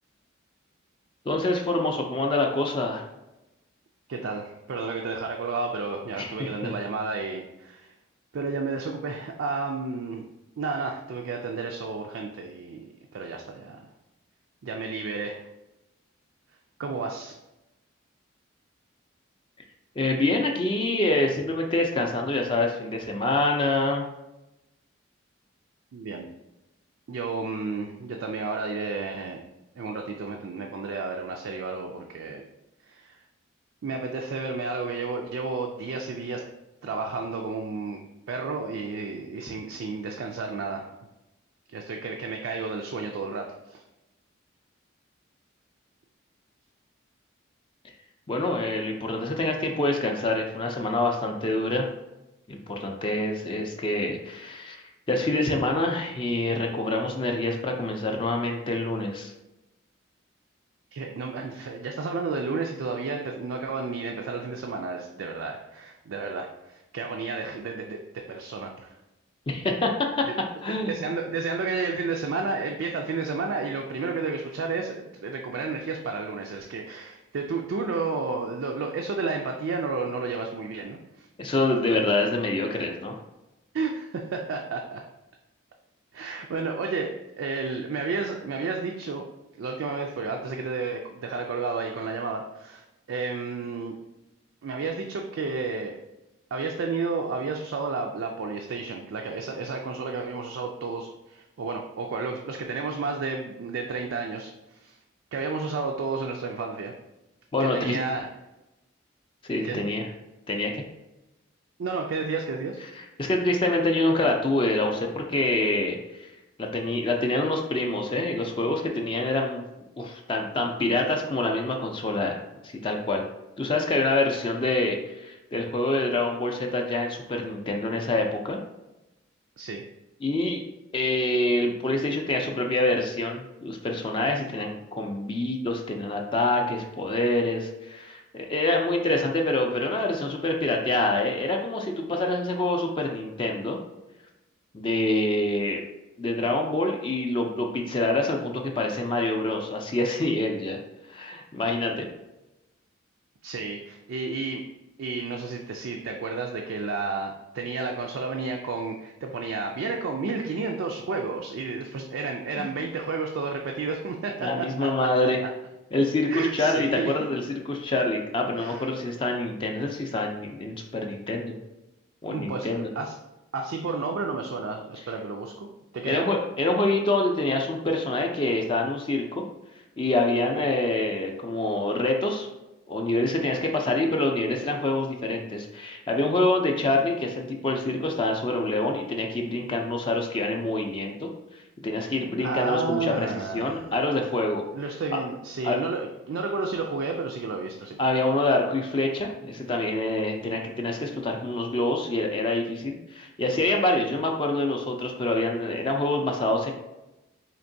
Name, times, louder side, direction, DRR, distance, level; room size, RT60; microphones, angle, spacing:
voice 1, 1.3-3.0 6.2-6.3 6.6-6.7 20.0-24.0 48.3-51.9 52.5-54.8 55.1-59.3 69.5-69.9 70.2-70.3 70.6-70.9 81.4-83.2 107.5-108.0 109.4-110.1 110.5-110.8 112.9-116.3 116.6-119.6 120.0-122.4 122.6-123.2 123.6-128.6 130.2-130.6 130.9-143.8 144.7-145.8 146.2-150.8 151.1-152.1 164.4-165.4 165.9-171.6 172.2-172.9 176.0-179.4 180.0-182.5 182.9-194.6 195.6-195.8 198.0-206.7, left 2 dB, 25° left, 2 dB, 0.3 m, -26 dB
voice 2, 4.1-7.9 8.3-10.3 10.6-13.9 14.6-15.4 16.8-17.4 25.9-26.3 27.1-29.4 29.8-32.4 32.9-33.2 33.8-36.4 36.8-38.0 38.3-40.9 41.7-43.8 60.9-68.0 68.3-68.9 70.3-70.4 70.9-81.3 83.7-85.0 86.1-87.1 87.4-89.3 89.6-94.0 94.6-95.9 96.5-105.0 105.3-106.9 107.6-108.3 109.6-109.9 111.8-112.8 129.6-129.8 153.4-154.6 155.0-164.7 165.2-165.3 166.3-167.1 168.6-168.9 172.3-173.1 173.5-176.3 192.4-193.9 194.7-198.0, right 4 dB, 80° right, 2 dB, 0.4 m, -31 dB
4.4 x 2.8 x 2.6 m, 0.97 s
head